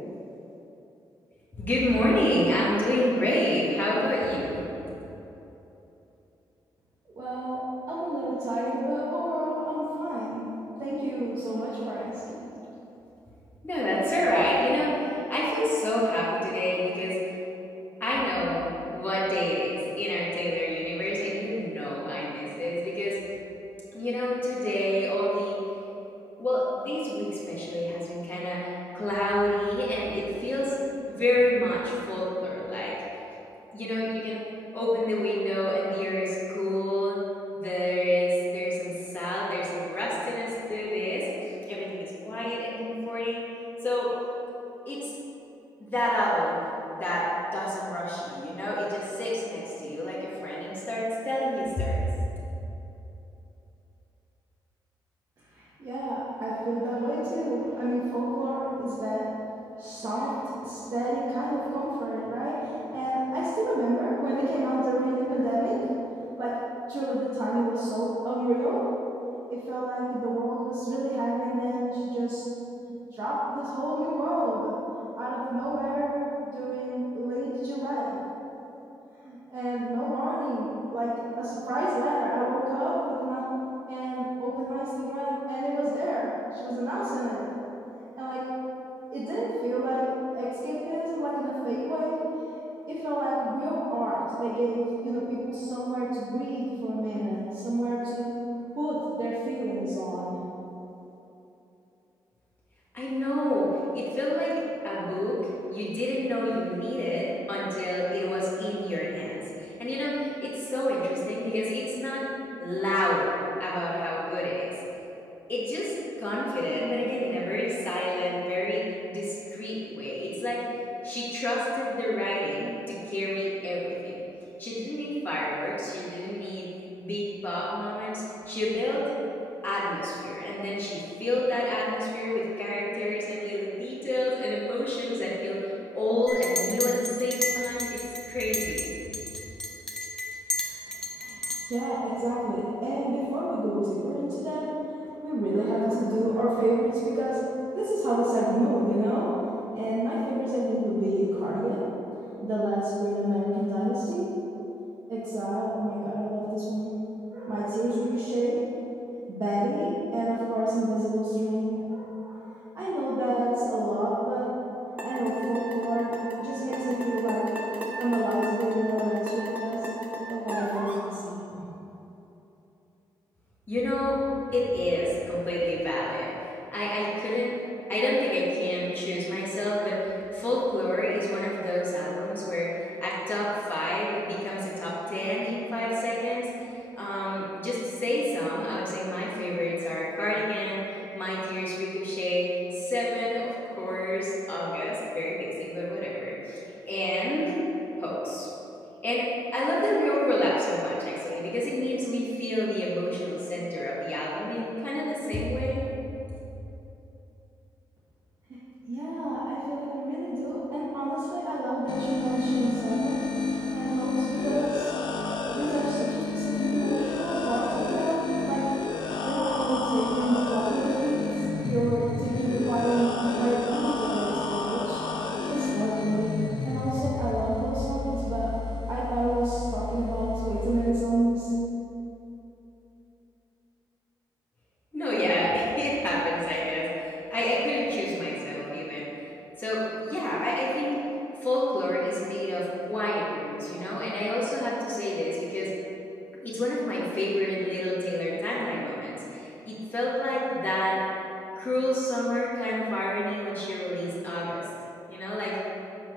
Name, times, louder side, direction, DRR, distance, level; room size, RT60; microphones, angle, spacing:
voice 1, 1.6-4.6 13.6-17.4 18.0-23.2 23.9-25.6 26.4-30.7 31.1-32.9 33.7-34.4 34.7-37.2 37.5-43.4 43.8-44.1 44.9-45.1 45.8-46.6 47.0-52.0 102.9-104.5 104.8-105.4 105.7-112.2 112.6-113.3 113.6-114.7 115.5-120.6 121.0-124.2 124.6-126.7 127.0-129.0 129.6-138.9 173.7-174.2 174.5-177.6 177.9-196.6 196.9-197.6 198.0-198.5 199.0-199.2 199.5-205.8 234.9-239.1 239.6-241.0 241.4-245.7 246.4-251.0 251.6-254.6 255.1-255.6, left 1 dB, 25° left, -7 dB, 1.8 m, -29 dB
voice 2, 7.2-12.5 55.5-59.3 59.8-66.0 66.2-68.9 69.5-72.4 72.9-74.7 75.0-78.2 79.2-83.5 83.9-87.5 88.2-88.5 89.1-92.2 92.9-98.4 98.7-100.5 141.2-144.7 145.2-149.4 149.7-152.0 152.4-154.3 155.1-157.0 157.3-158.7 159.3-162.5 162.7-164.5 165.0-167.6 168.0-169.9 170.3-171.7 208.5-208.6 208.9-213.3 213.7-214.9 215.5-218.7 219.2-225.0 225.4-228.5 228.9-231.5, right 1 dB, 50° right, -9 dB, 1.5 m, -29 dB
Chink clink, 136.3-138.9 139.1-141.8, left 2 dB, 5° left, 1.1 m, -32 dB
sound 1, 165.0-171.1, right 1 dB, 20° right, 1.0 m, -35 dB
sound 2, 211.9-230.9, left 4 dB, 65° left, 0.5 m, -31 dB
7.5 x 4.3 x 6.2 m, 3.0 s
cardioid pair, 115°, 8 cm